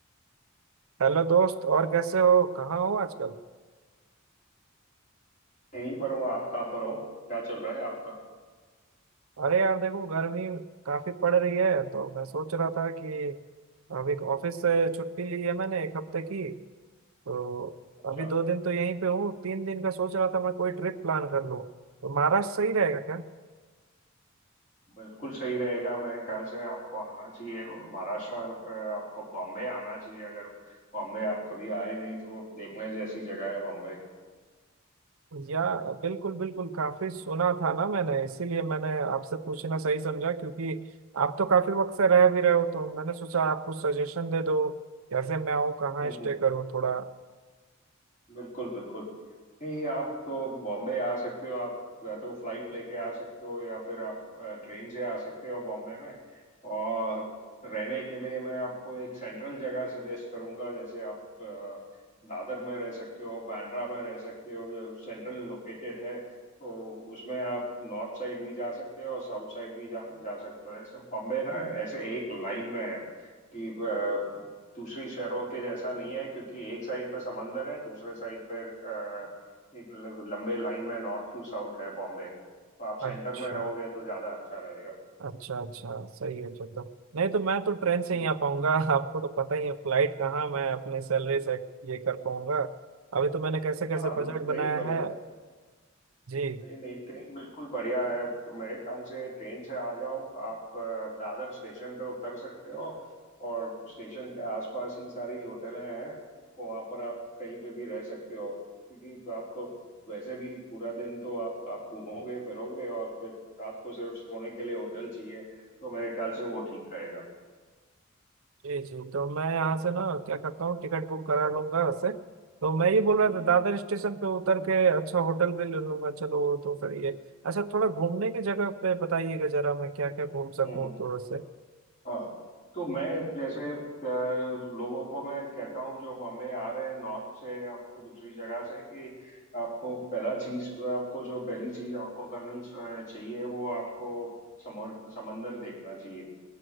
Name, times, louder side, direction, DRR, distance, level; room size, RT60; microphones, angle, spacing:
voice 1, 1.0-3.4 9.4-13.4 13.9-16.6 17.3-17.7 18.0-21.7 22.0-23.3 35.3-40.8 41.1-44.8 45.1-47.1 83.0-83.1 83.5-83.7 85.2-86.9 87.1-92.7 93.1-95.1 96.3-96.6 118.6-122.2 122.6-127.2 127.4-131.4, right 5 dB, 85° right, 10 dB, 0.7 m, -27 dB
voice 2, 5.7-7.0 7.3-8.2 18.2-18.3 24.9-34.0 46.0-46.3 48.3-49.1 49.6-57.3 57.6-61.8 62.2-66.3 66.6-74.4 74.7-79.3 79.7-82.3 82.8-85.0 88.1-88.2 93.9-95.1 96.6-103.0 103.4-106.2 106.6-108.6 108.9-109.7 110.0-117.2 123.2-123.6 130.6-130.9 132.0-132.3 132.7-146.2, right 2 dB, 35° left, -4 dB, 4.4 m, -36 dB
21.0 x 8.0 x 7.7 m, 1.4 s
head